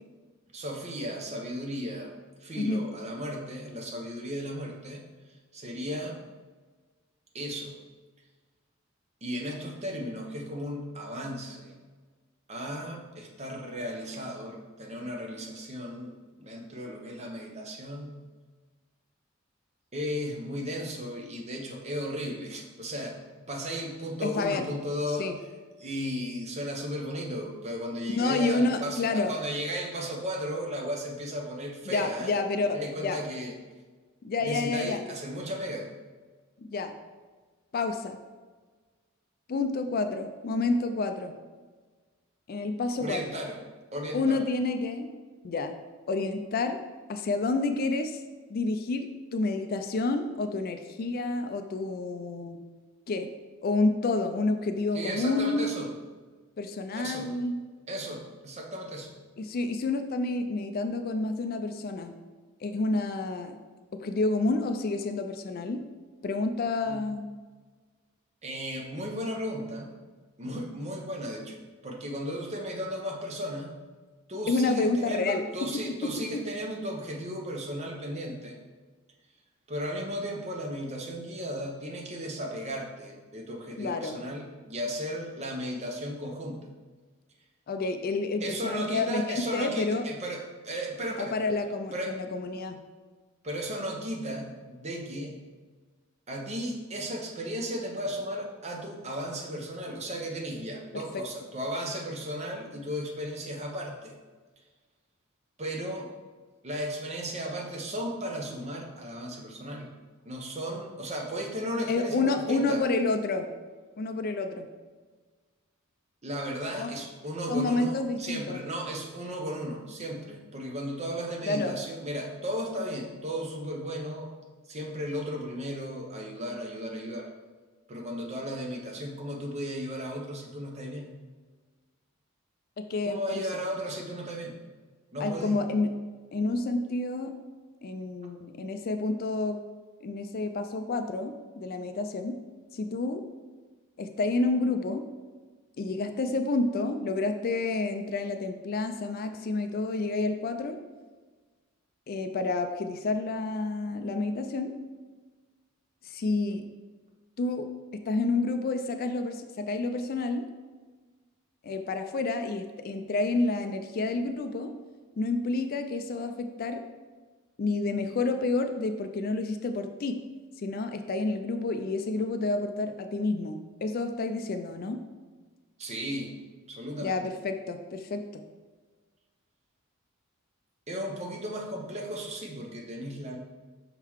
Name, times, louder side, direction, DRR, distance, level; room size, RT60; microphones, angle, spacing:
voice 1, 0.5-2.1 2.4-5.0 5.5-6.2 7.3-7.8 9.2-11.7 12.5-18.2 19.9-23.2 23.5-25.3 25.8-32.4 32.7-33.5 34.4-35.9 43.0-43.6 43.9-44.4 54.9-55.9 56.9-57.3 57.9-59.1 66.8-67.0 68.4-69.9 70.4-73.7 74.3-78.6 79.7-86.7 88.4-91.4 91.9-92.2 93.4-95.4 96.3-104.1 105.6-106.1 106.6-109.9 110.2-112.8 116.2-124.3 124.7-127.3 127.9-131.1 133.0-134.6 135.1-135.6 175.8-176.4 176.7-177.2 180.9-183.4, equal, 30° right, 1 dB, 0.8 m, -35 dB
voice 2, 24.2-24.7 25.2-25.4 28.2-29.3 31.9-32.8 33.0-33.2 34.2-35.0 36.6-36.9 37.7-38.2 39.5-41.4 42.5-43.2 44.1-45.1 45.4-45.8 46.1-46.8 47.1-48.2 48.5-52.6 53.1-53.3 53.6-55.8 56.6-57.6 59.4-62.1 62.6-63.5 64.0-65.8 66.2-67.3 74.5-75.4 76.0-76.4 83.8-84.2 87.7-90.0 91.2-92.8 111.9-113.5 113.9-114.7 116.8-116.9 117.5-118.6 121.4-121.8 132.8-133.4 135.2-135.9 136.3-137.3 137.8-139.6 140.0-142.3 142.7-143.2 144.0-145.0 145.8-150.8 152.1-154.7 156.1-156.7 157.4-157.7 158.1-160.4 161.6-164.7 165.2-166.8 167.6-170.1 170.6-175.0 177.0-178.4, left 3 dB, 45° left, 7 dB, 0.4 m, -29 dB
5.6 x 3.8 x 4.6 m, 1.4 s
head